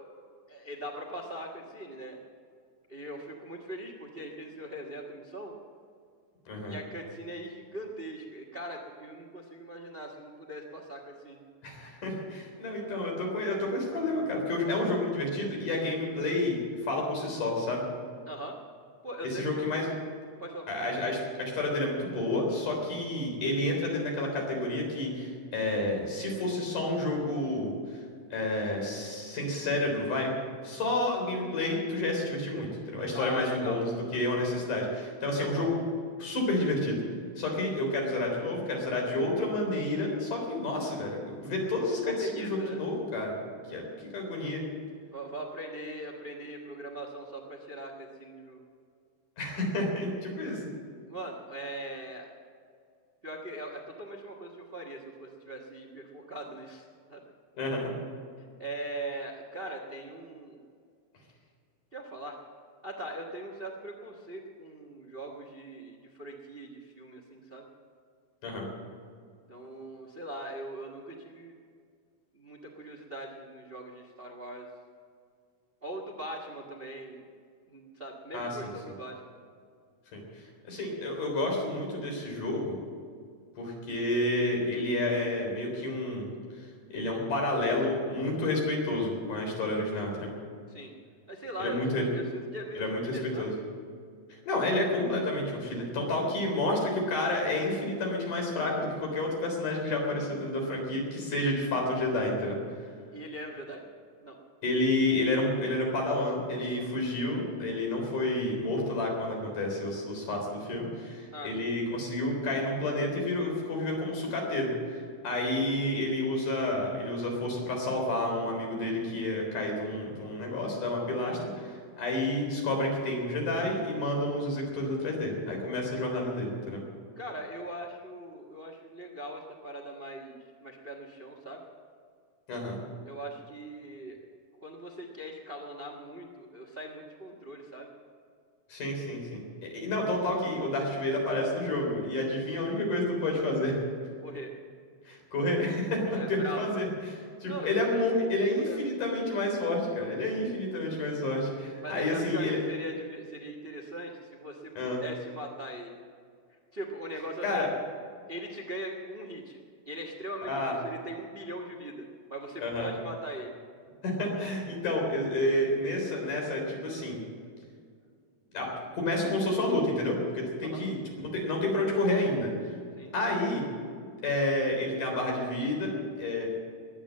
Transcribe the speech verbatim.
E dá para passar a cutscene, né? E eu fico muito feliz porque às vezes eu reseto a missão uhum. e a cutscene é gigantesca. Cara, eu não consigo imaginar se eu não pudesse passar a cutscene. Não, então, eu tô, com, eu tô com esse problema, cara. Porque é um jogo muito divertido e a gameplay fala por si só, sabe? Aham. Uhum. Esse jogo que mais... A, a, a história dele é muito boa, só que ele entra dentro daquela categoria que é, se fosse só um jogo é, sem cérebro, vai, só gameplay tu já ia se divertir muito, entendeu? A história é mais um bônus do que uma necessidade. Então assim, é um jogo super divertido, só que eu quero zerar de novo, quero zerar de outra maneira, só que, nossa, velho, ver todas as cutscenes de jogo de novo, cara, que, que agonia. Vou aprender, aprender programação só pra tirar a cutscene de jogo. Tipo isso. Mano, é... Pior que é, é totalmente uma coisa que eu faria se eu fosse, tivesse hiper focado nisso. Uhum. É... Cara, tem um... O que eu ia falar? Ah tá, eu tenho um certo preconceito com jogos de, de franquia, de filme, assim, sabe? Uhum. Então, sei lá, eu, eu nunca tive muita curiosidade nos jogos de Star Wars. Ou do Batman também. Sabe? Mesmo ah, sim, sim. Sim. Assim, eu, eu gosto muito desse jogo porque ele é meio que um... Ele é um paralelo muito respeitoso com a história original, né? Sim. Mas sei lá... Ele é muito, eu, eu, eu, ele é muito respeitoso. Não, ele é completamente um filler. Então tal que mostra que o cara é infinitamente mais fraco do que qualquer outro personagem que já apareceu dentro da franquia que seja de fato um Jedi, entendeu? E ele é um Jedi? Ele, ele, era um, ele era um padawan, ele fugiu, ele não foi morto lá quando acontecem os, os fatos do filme. Ah. Ele conseguiu cair num planeta e virou, ficou vivendo como sucateiro. Aí ele usa, ele usa força para salvar um amigo dele que ia cair de um, de um negócio, dá uma pilastra. Aí descobrem que tem um Jedi e mandam os executores atrás dele. Aí começa a jornada dele, entendeu? Cara, eu acho, eu acho legal essa parada mais, mais pé no chão, sabe? Uhum. Eu acho que quando você quer escalonar muito, eu saio muito de controle, sabe? Sim, sim, sim. E não, tão tal que o Darth Vader aparece no jogo. E adivinha a única coisa que tu pode fazer? Correr. Correr? Não tem o que fazer. Tipo, não, ele, é muito, ele é infinitamente mais forte, cara. Ele é infinitamente mais forte. Mas aí, assim, ele... seria, seria interessante se você pudesse ah. matar ele. Tipo, o negócio cara... é ele te ganha com um hit. Ele é extremamente ah. forte, ele tem um bilhão de vida. Mas você uh-huh. pode matar ele. Então, nessa, nessa, tipo assim, começa como se fosse uma luta, entendeu? Porque tem que, tipo, não tem, não tem pra onde correr ainda. Aí, é, ele tem a barra de vida, é,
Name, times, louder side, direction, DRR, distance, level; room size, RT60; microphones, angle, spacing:
voice 1, 0.5-2.2 2.9-5.6 6.6-11.4 18.3-18.6 19.0-19.7 20.4-20.7 33.1-33.8 42.0-42.8 45.1-48.6 51.1-52.3 53.2-57.2 58.4-60.6 61.9-62.4 62.8-67.7 69.5-71.6 72.3-74.7 75.8-77.3 77.7-79.2 90.7-90.9 91.3-91.9 92.1-93.5 103.1-103.8 104.2-104.4 111.3-111.7 127.2-131.6 133.1-134.2 134.6-137.9 144.2-144.5 146.1-146.6 147.5-147.7 148.7-148.8 151.8-156.0 156.5-157.7 158.3-159.6 159.9-163.5 170.6-170.8 173.0-173.1, right 1 dB, 40° right, 2 dB, 0.8 m, -41 dB
voice 2, 6.5-6.8 11.6-16.6 16.8-17.8 19.3-19.9 20.7-28.0 28.3-30.3 30.6-35.8 36.2-37.0 37.4-43.4 43.7-44.6 49.4-50.6 57.6-57.9 68.4-68.7 78.3-78.7 80.1-80.2 80.7-82.8 83.6-86.3 86.9-90.3 91.6-92.1 92.8-93.6 94.5-102.6 104.6-126.8 132.5-132.8 138.7-143.8 145.1-152.6 154.8-155.0 157.4-157.7 160.4-160.7 162.6-162.9 164.0-167.2 168.5-171.0 171.2-172.8 173.1-173.6 174.2-176.5, left 1 dB, 85° left, 0 dB, 5.3 m, -30 dB
20.5 x 8.8 x 7.5 m, 2.1 s
omnidirectional pair, 3.6 m